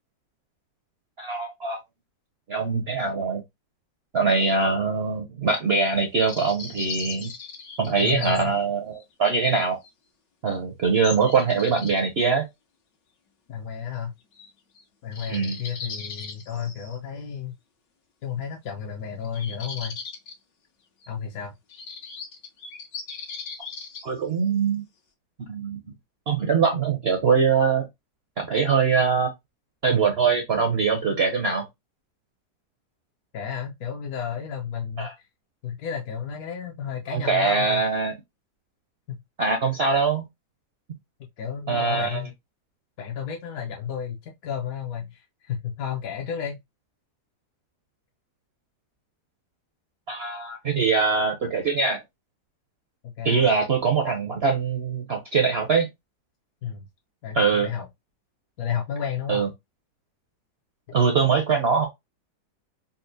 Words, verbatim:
Thì ông thế nào rồi? Dạo này ờ, bạn bè này kia của ông thì ông thấy hả, nói như thế nào? Ừ, kiểu như mối quan hệ với bạn bè này kia ấy. Bạn bè hả? Bạn bè Ừ. này kia thì tôi kiểu thấy chung thấy thất vọng về bạn bè thôi, nhiều lắm ông ơi. Ông thì sao? Tôi cũng ừ, không phải thất vọng đâu, kiểu tôi ờ, cảm thấy hơi ờ, hơi buồn thôi. Còn ông thì ông thử kể xem nào. Kể hả? Kiểu bây giờ ý là mình À, cái là kiểu nói cái đấy nó hơi cá ông kể. nhân quá ông ơi. À, không sao đâu. Kiểu lỡ Ờ, bạn bạn tôi biết nó là giận tôi chết cơm á ông ơi. Thôi ông kể trước đi. thế thì ờ, tôi kể trước nha. Ok Kiểu như không? là tôi có một thằng bạn thân học trên đại học ấy. Ừ. Bạn thân trên đại Ừ. học, là đại học mới quen đúng không? Ừ. Ừ, tôi mới quen nó.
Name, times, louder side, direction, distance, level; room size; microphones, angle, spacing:
voice 1, 1.2-1.8 2.5-3.4 4.1-7.3 7.8-9.8 10.4-12.5 15.3-15.6 24.0-24.8 25.5-25.8 26.3-27.9 28.4-29.3 29.8-31.7 35.0-35.1 37.1-38.1 39.4-40.2 41.7-42.2 50.1-52.0 53.2-55.9 57.3-57.7 59.3-59.5 60.9-61.9, right 5 dB, 65° right, 0.6 m, -23 dB
sound 1, 6.2-8.4 8.9-9.0 9.8-9.9 11.0-12.0 14.3-14.5 14.8-14.9 15.1-17.0 19.2-20.3 21.0-21.1 21.7-24.1, left 5 dB, 80° left, 1.6 m, -38 dB
voice 2, 8.0-8.5 13.5-14.1 15.0-17.5 18.2-20.0 21.1-21.5 33.3-35.1 35.6-37.8 39.1-39.2 41.4-42.3 43.0-46.6 53.0-53.5 56.6-56.9 57.2-57.9 58.6-59.5, left 8 dB, 65° left, 1.0 m, -32 dB
4.1 x 2.3 x 2.6 m
omnidirectional pair, 1.9 m